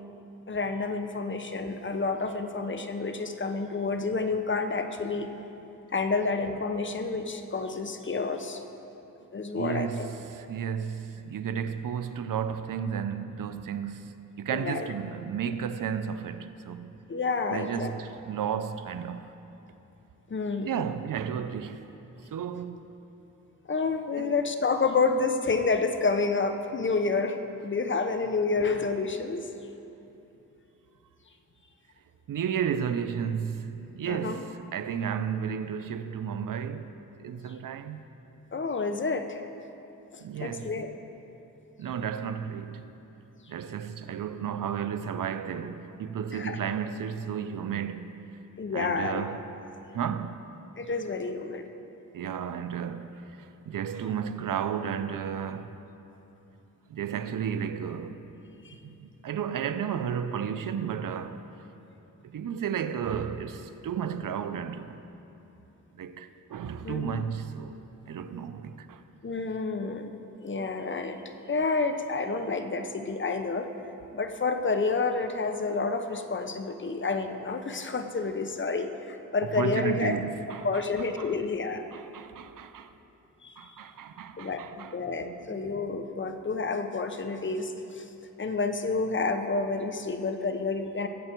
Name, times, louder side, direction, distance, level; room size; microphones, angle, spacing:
voice 1, 0.5-5.3 5.9-8.6 9.3-10.1 14.5-14.9 17.1-17.9 20.3-20.8 23.7-29.5 34.1-34.4 38.5-39.4 40.1-40.9 46.3-46.6 48.6-49.2 50.8-51.7 58.6-58.7 66.8-67.2 69.2-71.2 71.5-73.7 74.1-80.1 80.6-81.8 83.4-83.7 84.4-88.1 88.4-91.1, left 4 dB, 35° left, 0.8 m, -29 dB
voice 2, 9.5-16.9 17.5-19.3 20.6-21.8 22.3-22.8 24.2-24.3 32.3-36.9 37.2-38.0 40.2-40.7 41.8-42.9 43.5-48.2 48.7-49.4 49.9-50.4 52.1-55.8 56.9-58.2 58.8-61.4 62.2-65.0 66.0-67.8 68.1-69.0 79.5-81.3 81.9-82.9 83.6-84.9 85.3-85.6, right 8 dB, 70° right, 0.7 m, -33 dB
21.5 x 7.8 x 4.5 m
wide cardioid pair, 105°, 33 cm